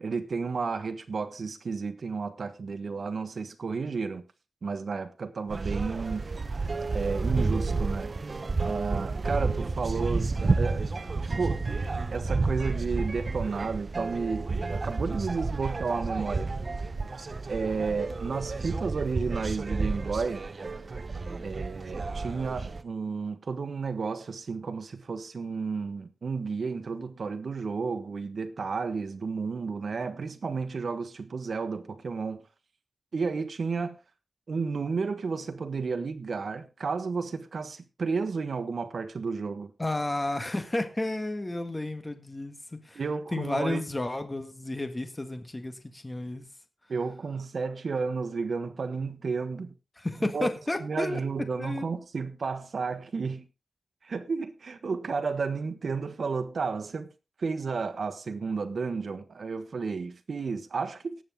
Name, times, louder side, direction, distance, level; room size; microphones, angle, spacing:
voice 1, 0.0-4.2 4.6-6.3 6.9-8.1 8.6-11.6 12.1-16.5 17.5-20.4 21.4-32.4 33.1-34.0 34.5-39.7 42.9-43.8 46.9-49.7 50.2-50.5 50.8-53.4 54.0-57.1 57.4-61.2, right 4 dB, 70° right, 1.3 m, -32 dB
sound 1, 5.5-22.8, right 3 dB, 45° right, 0.9 m, -31 dB
voice 2, 39.8-43.0 43.3-46.5 50.0-51.2 51.6-51.9, left 2 dB, 20° left, 1.6 m, -32 dB
18.0 x 7.3 x 3.7 m
wide cardioid pair, 105°, 0 cm